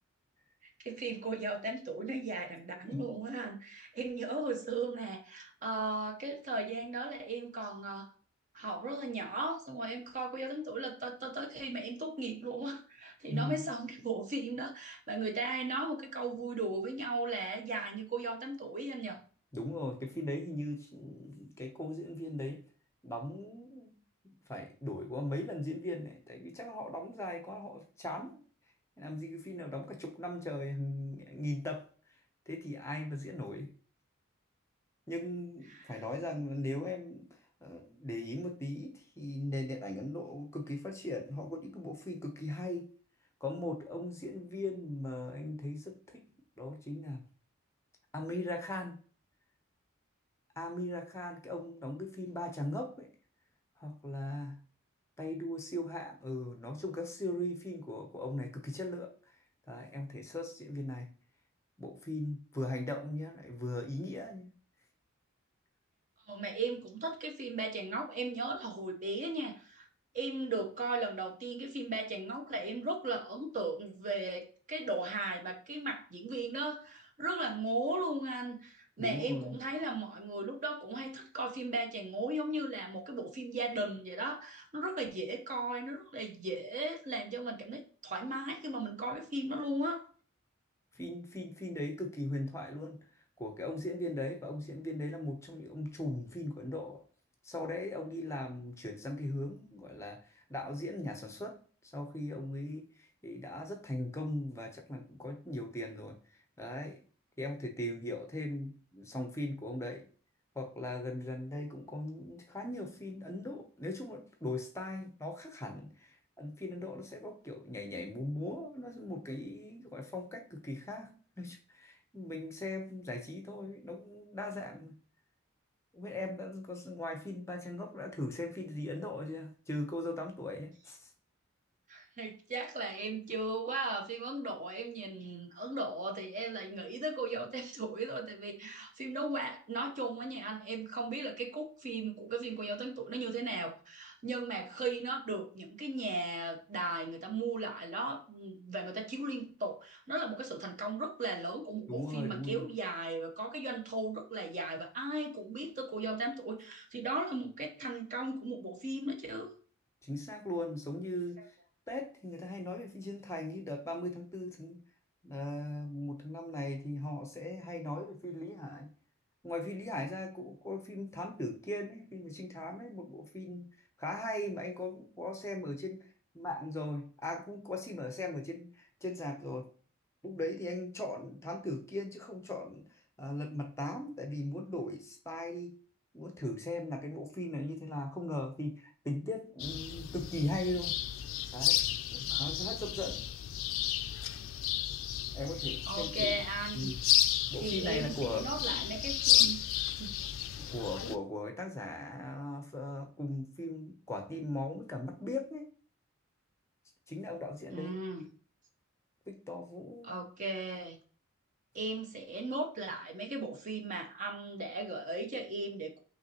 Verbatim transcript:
Cái phim Cô dâu tám tuổi nó dài đằng đẵng luôn á anh. Em nhớ hồi xưa nè, ờ, cái thời gian đó là em còn, ờ, học rất là nhỏ, xong rồi em coi Cô dâu tám tuổi là tới tới tới khi mà em tốt nghiệp luôn á, thì nó mới Ừm. xong cái bộ phim đó. Và người ta hay nói một cái câu vui đùa với nhau là dài như cô dâu tám tuổi anh nhỉ? Đúng rồi, cái phim đấy hình như cái cô diễn viên đấy đóng phải đổi qua mấy lần diễn viên này, tại vì chắc họ đóng dài quá họ chán, làm gì cái phim nào đóng cả chục năm trời, nghìn tập, thế thì ai mà diễn nổi. Nhưng phải nói rằng nếu em ờ, để ý một tí thì nền điện ảnh Ấn Độ cực kỳ phát triển, họ có những cái bộ phim cực kỳ hay. Có một ông diễn viên mà anh thấy rất thích, đó chính là Amir Khan. Amir Khan, cái ông đóng cái phim Ba Chàng Ngốc ấy, hoặc là Tay Đua Siêu Hạng, ừ, nói chung các series phim của của ông này cực kỳ chất lượng. Đấy, em thể search diễn viên này, bộ phim vừa hành động nhé, lại vừa ý nghĩa nhé. Ờ, mà em cũng thích cái phim Ba Chàng Ngốc, em nhớ là hồi bé nha, em được coi lần đầu tiên cái phim Ba Chàng Ngốc là em rất là ấn tượng về cái độ hài và cái mặt diễn viên đó rất là ngố luôn anh. Mà Đúng em rồi. cũng thấy là mọi người lúc đó cũng hay thích coi phim Ba Chàng Ngố giống như là một cái bộ phim gia đình vậy đó. Nó rất là dễ coi, nó rất là dễ làm cho mình cảm thấy thoải mái khi mà mình coi cái phim đó luôn á. phim phim phim đấy cực kỳ huyền thoại luôn, của cái ông diễn viên đấy, và ông diễn viên đấy là một trong những ông trùm phim của Ấn Độ. Sau đấy ông đi làm, chuyển sang cái hướng gọi là đạo diễn, nhà sản xuất, sau khi ông ấy, ấy đã rất thành công và chắc là cũng có nhiều tiền rồi. Đấy, thì em có thể tìm hiểu thêm dòng phim của ông đấy, hoặc là gần gần đây cũng có khá nhiều phim Ấn Độ, nói chung là đổi style nó khác hẳn. Ấn phim Ấn Độ nó sẽ có kiểu nhảy nhảy múa múa, nó sẽ một cái gọi là phong cách cực kỳ khác. Nói chung, mình xem giải trí thôi, nó cũng đa dạng. Không biết em đã có ngoài phim Ba Trang Ngốc đã thử xem phim gì Ấn Độ chưa, trừ Cô Dâu Tám Tuổi ấy. Chắc là em chưa quá à. Phim Ấn Độ em nhìn Ấn Độ thì em lại nghĩ tới cô dâu tám tuổi thôi, tại vì phim đó quá, nói chung á nha anh, em không biết là cái cốt phim của cái phim cô dâu tám tuổi nó như thế nào, nhưng mà khi nó được những cái nhà đài người ta mua lại đó và người ta chiếu liên tục, nó là một cái sự thành công rất là lớn của một bộ Đúng phim rồi, mà đúng kéo rồi. dài và có cái doanh thu rất là dài và ai cũng biết tới cô dâu tám tuổi, thì đó là một cái thành công của một bộ phim đó chứ. Chính xác luôn, giống như Tết thì người ta hay nói về phim Chiến Thành, như đợt ba mươi tháng tư tháng à, một tháng năm này thì họ sẽ hay nói về phim Lý Hải. Ngoài phim Lý Hải ra cũng có phim Thám Tử Kiên ấy, phim về trinh thám ấy, một bộ phim khá hay mà anh có có xem ở trên mạng rồi, à cũng có xem ở xem ở trên trên rạp rồi. Lúc đấy thì anh chọn Thám Tử Kiên chứ không chọn à, Lật Mặt Tám, tại vì muốn đổi style đi, muốn thử xem là cái bộ phim này như thế nào. Không ngờ thì tình tiết ừm, cực kỳ hay luôn. Đấy, nó rất hấp dẫn, em có thể xem Ok thử. anh, Ừ. Bộ thì phim này em là sẽ của nốt lại mấy cái phim. của của của cái tác giả ờ, cùng phim Quả Tim Máu với cả Mắt Biếc ấy, chính là ông đạo diễn đấy, Ừ, Victor Vũ. ok, em sẽ nốt lại mấy cái bộ phim mà anh đã gợi ý cho em để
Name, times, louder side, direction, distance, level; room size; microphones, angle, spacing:
voice 1, 0.8-8.1 8.5-19.2 35.7-36.0 66.3-69.9 70.1-90.1 131.9-159.5 161.4-161.5 195.9-196.9 197.6-199.6 200.0-200.2 207.7-208.3 210.0-211.0 211.7-216.0, right 2 dB, 40° right, 0.7 m, -37 dB
voice 2, 13.3-13.6 19.5-22.6 23.0-24.0 24.2-28.4 29.0-31.9 32.5-33.7 35.1-37.3 37.6-42.9 43.4-47.2 48.1-49.0 50.6-53.1 53.8-54.6 55.2-59.1 59.7-61.1 61.8-64.5 79.0-79.6 90.9-93.0 93.4-97.0 97.4-101.6 101.8-106.2 106.6-107.0 107.4-110.1 110.6-124.9 125.9-131.1 151.9-152.7 160.0-161.5 161.9-164.8 165.2-168.9 169.4-173.7 174.0-176.1 176.3-179.7 180.2-185.7 186.1-190.9 191.5-191.8 192.1-193.3 195.3-196.4 196.7-197.0 197.5-198.5 200.7-205.7 207.1-208.0 209.3-210.1, left 1 dB, 15° left, 0.6 m, -39 dB
sound 1, 189.6-201.2, left 13 dB, 75° left, 0.3 m, -32 dB
5.5 x 3.1 x 2.8 m
head